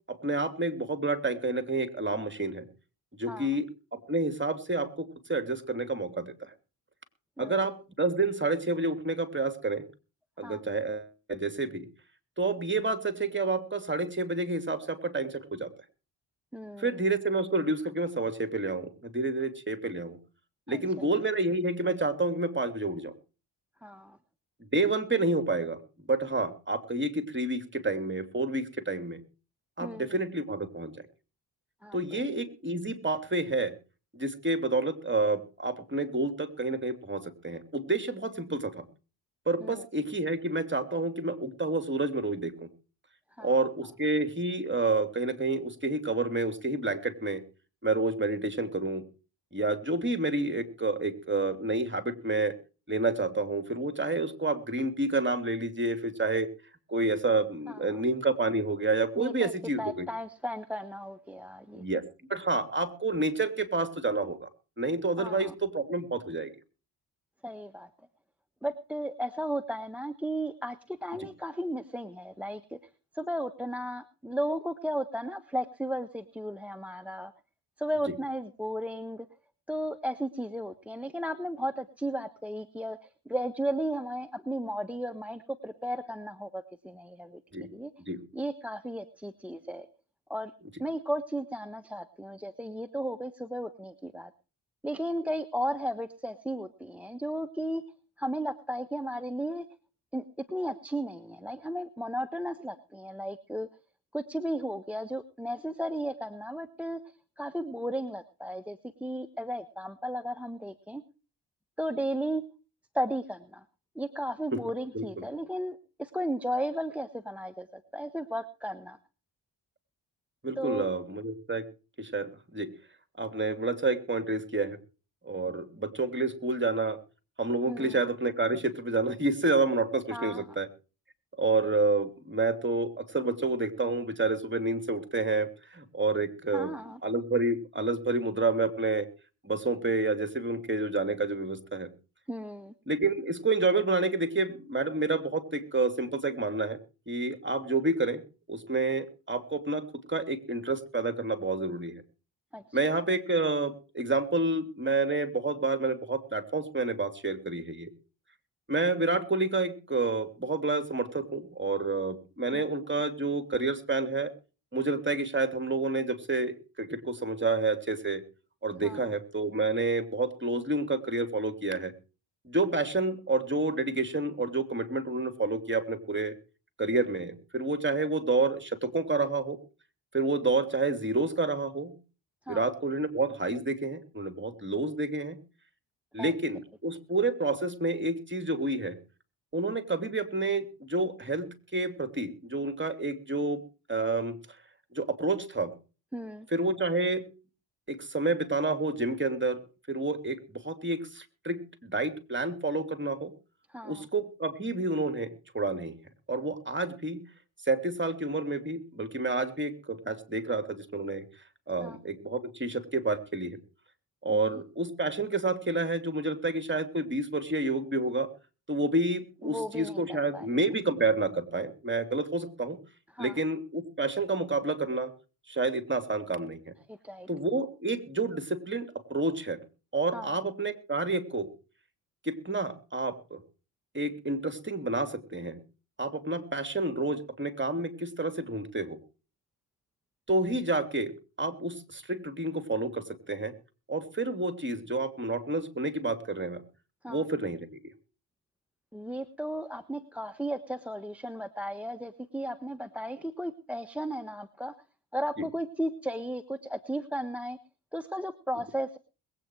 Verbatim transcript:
अपने आप में एक बहुत बड़ा टाइ कहीं न कहीं एक अलार्म मशीन है, जो कि हाँ। अपने हिसाब से आपको खुद से एडजस्ट करने का मौका देता है। अगर हुँ। आप दस दिन साढ़े छह बजे उठने का प्रयास करें, अगर हाँ। चाहे अ, जैसे भी, तो अब ये बात सच है कि अब आपका साढ़े छह बजे के हिसाब से आपका टाइम सेट हो जाता है। फिर धीरे हुँ। से मैं उसको रिड्यूस करके मैं सवा छह पे ले आऊँ, मैं धीरे-धीरे छह पे ले आऊँ। लेकिन अच्छा, गोल अच्छा। मेरा यही है कि मैं चाहता हूँ कि मैं पाँच बजे उठ जाऊँ। हाँ। डे वन पे नहीं हो पाएगा, बट हाँ, आप कहिए कि थ्री वीक्स के टाइम में, फोर वीक्स के टाइम में, आप हुँ। डेफिनिटली वहाँ तक पहुँच जाएँगे। हाँ, तो ये बिल्कुल। एक ईज़ी पाथवे है, जिसके बदौलत अ, आप अपने गोल तक कहीं न कहीं पहुँच सकते हैं। उद्देश्य बहुत सिंपल सा था, पर्पस हुँ। एक ही है कि मैं चाहता हूँ कि मैं उगता हुआ सूरज मैं रोज़ देखूँ और हाँ, हाँ। उसके ही अ, कहीं न कहीं उसके ही कवर में, उसके ही ब्लैंकेट में मैं रोज़ मेडिटेशन करूँ या जो भी मेरी एक एक अ, नई हैबिट मैं लेना चाहता हूँ, फिर वो चाहे उसको आप ग्रीन टी का नाम ले लीजिए, फिर चाहे कोई ऐसा उम, अ, हाँ। नीम का पानी हो गया या कोई भी नेचर ऐसी के चीज़ हो साथ गई। टाइम स्पेंड करना हो गया ये यस, सब। बट हाँ, आपको नेचर के पास तो जाना होगा, नहीं तो अदरवाइज़ हाँ। तो प्रॉब्लम बहुत हो जाएगी। सही बात है। बट ऐसा होता है ना कि आज के टाइम में जी, काफ़ी मिसिंग है लाइक सुबह उठना लोगों को क्या होता है ना फ्लेक्सिबल शेड्यूल है हमारा, सुबह जी, उठना इज़ बोरिंग तो ऐसी चीज़ें होती हैं। लेकिन आपने बहुत अच्छी बात कही कि अ, ग्रेजुअली हमें अपनी बॉडी और माइंड को प्रिपेयर करना होगा किसी नई हैबिट जी, के लिए, जी, ये काफ़ी अच्छी चीज़ है। और जी, मैं एक और चीज़ जानना चाहती हूँ, जैसे ये तो हो गई सुबह उठने की बात। लेकिन कई और हैबिट्स ऐसी होती हैं जो कि हमें लगता है कि हमारे लिए इ- इतनी अच्छी नहीं है लाइक हमें मोनोटोनस लगती हैं लाइक कुछ भी हो गया जो नेसेसरी है करना बट काफी बोरिंग लगता है जैसे कि एज अ एग्जांपल अगर हम देखें तो डेली स्टडी करना ये काफी बोरिंग चीज बिल्कुल। है लेकिन इसको एंजॉयबल कैसे बनाया जा सकता है ऐसे वर्क करना तो बिल्कुल अ, मुझे लगता है कि शायद जी, आपने बड़ा अच्छा एक पॉइंट रेज़ किया है और बच्चों के लिए स्कूल जाना, हम लोगों के लिए शायद हम्म अपने कार्य क्षेत्र पे जाना, इससे ज़्यादा मोनोटोनस कुछ नहीं हो हाँ सकता है। और अ, मैं तो अक्सर बच्चों को देखता हूँ, बेचारे सुबह नींद से उठते हैं और एक हाँ अ, आलस भरी आलस भरी मुद्रा में अपने बसों पे या जैसे भी उनके जो जाने का जो व्यवस्था है। हम्म लेकिन इसको एन्जॉयबल बनाने के देखिए मैडम मेरा बहुत एक सिंपल सा एक मानना है कि आप जो भी करें, उसमें आपको अपना खुद का एक इंटरेस्ट पैदा करना बहुत ज़रूरी है। मैं अच्छा यहाँ पे एक एग्ज़ाम्पल मैंने बहुत बार मैंने बहुत प्लेटफ़ॉर्म्स पे मैंने बात शेयर करी है ये। मैं विराट कोहली का एक अ, बहुत बड़ा समर्थक हूँ और अ, मैंने हम्म उनका जो करियर स्पैन है, मुझे लगता है कि शायद हम लोगों ने जब से क्रिकेट को समझा है अच्छे से और देखा हाँ है, तो मैंने बहुत क्लोज़ली उनका करियर फ़ॉलो किया है। जो पैशन और जो डेडिकेशन और जो कमिटमेंट उन्होंने फ़ॉलो किया अपने पूरे करियर में, फिर वो चाहे वो दौर शतकों का रहा हो, फिर वो दौर चाहे ज़ीरोज़ का रहा हो। हाँ विराट कोहली ने बहुत हाइज़ देखे हैं, उन्होंने बहुत लोज़ देखे हैं। लेकिन उस एब्सोल्युटली पूरे प्रोसेस में एक चीज़ जो हुई है, उन्होंने कभी भी अपने जो हेल्थ के प्रति जो उनका एक जो अम, जो अप्रोच था, हम्म फिर वो चाहे एक समय बिताना हो जिम के अंदर, फिर वो एक बहुत ही एक स्ट्रिक्ट डाइट प्लान फॉलो करना हो, हाँ उसको कभी भी उन्होंने छोड़ा नहीं है। और वो आज भी सैंतीस साल की उम्र में भी बल्कि मैं आज भी एक मैच देख रहा था जिसमें उन्होंने हाँ अ, एक बहुत अच्छी शतकीय पार खेली है। और जी उस पैशन के साथ खेला है जो मुझे लगता है कि शायद कोई बीस वर्षीय युवक भी होगा, तो वो भी वो उस भी चीज़ नहीं को कर शायद मे पाएगा बी कंपेयर ना कर पाएँ, मैं गलत हो सकता हूँ, हाँ लेकिन उस पैशन का मुकाबला करना शायद इतना आसान काम नहीं है। राइट तो राइट वो एक जो डिसिप्लिन्ड अप्रोच है और हाँ आप अपने कार्य को कितना आप एक इंटरेस्टिंग बना सकते हैं, आप अपना पैशन रोज़ अपने काम में किस तरह से ढूँढते हो, तो ही जाके आप उस स्ट्रिक्ट रूटीन को फ़ॉलो कर सकते हैं और फिर वो चीज़ जो आप मोनोटोनस होने की बात कर रहे हैं ना, वो हाँ फिर नहीं रहेगी। ये तो आपने काफ़ी अच्छा सॉल्यूशन बताया जैसे कि आपने बताया कि कोई पैशन है ना आपका, अगर जी, आपको कोई चीज़ चाहिए, कुछ अचीव करना है, तो उसका जो जी, प्रोसेस है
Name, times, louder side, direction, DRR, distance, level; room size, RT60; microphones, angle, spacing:
voice 1, 0.1-2.7 3.2-6.5 7.4-9.8 10.4-11.9 12.4-15.7 16.8-20.2 20.7-23.1 24.7-25.8 26.1-29.2 29.8-30.9 31.9-33.8 34.1-38.9 39.5-42.7 43.4-47.4 47.8-49.1 49.5-52.5 52.9-56.5 56.9-60.1 61.7-62.0 62.3-64.5 64.8-66.5 71.2-71.3 78.1-78.2 87.5-87.7 88.1-88.2 114.5-114.6 114.9-115.3 120.4-121.6 122.0-122.7 123.2-124.8 125.2-127.0 127.4-130.7 131.4-136.7 137.0-139.1 139.4-141.9 142.9-146.8 147.1-148.2 148.5-152.0 152.7-157.9 158.7-164.3 164.7-168.2 168.6-171.9 172.4-176.3 176.8-179.6 180.1-182.0 182.5-185.4 186.1-189.0 189.5-193.6 193.9-194.4 194.9-195.7 196.5-197.3 197.9-199.6 199.9-200.4 200.6-203.3 203.8-205.9 206.3-207.3 207.7-211.3 211.7-213.6 214.2-218.3 218.7-222.8 223.2-225.1 225.5-226.7 227.3-229.6 229.9-231.5 232.2-233.4 233.9-235.6 236.0-239.0 240.3-243.5 243.9-246.6 247.1-247.9, right 2 dB, 20° right, 8 dB, 3.0 m, -29 dB
voice 2, 16.5-16.9 20.7-21.0 23.8-24.2 29.8-30.1 31.8-32.2 39.6-39.8 43.4-43.6 57.7-58.0 59.2-59.5 59.8-61.8 65.2-65.5 67.4-67.9 68.6-72.8 73.1-77.3 77.8-79.3 79.7-83.0 83.2-87.9 88.3-89.9 90.3-90.5 90.8-94.3 94.8-97.8 98.2-99.6 100.1-103.7 104.1-107.0 107.4-111.0 111.8-112.4 112.9-113.6 113.9-119.0 120.6-120.9 127.7-128.0 130.1-130.4 136.5-137.0 142.3-142.7 152.5-152.6 162.5-162.6 168.8-169.0 182.5-182.6 186.2-186.3 196.1-196.5 203.7-204.0 211.8-212.0 214.3-214.5 219.4-220.5 223.1-223.3 226.9-227.3 230.1-230.4 247.0-247.2 248.9-254.7 255.1-257.6 257.9-259.0, equal, 5° right, 10 dB, 1.3 m, -35 dB
21.5 x 8.9 x 4.7 m, 0.34 s
cardioid pair, 50°, 49 cm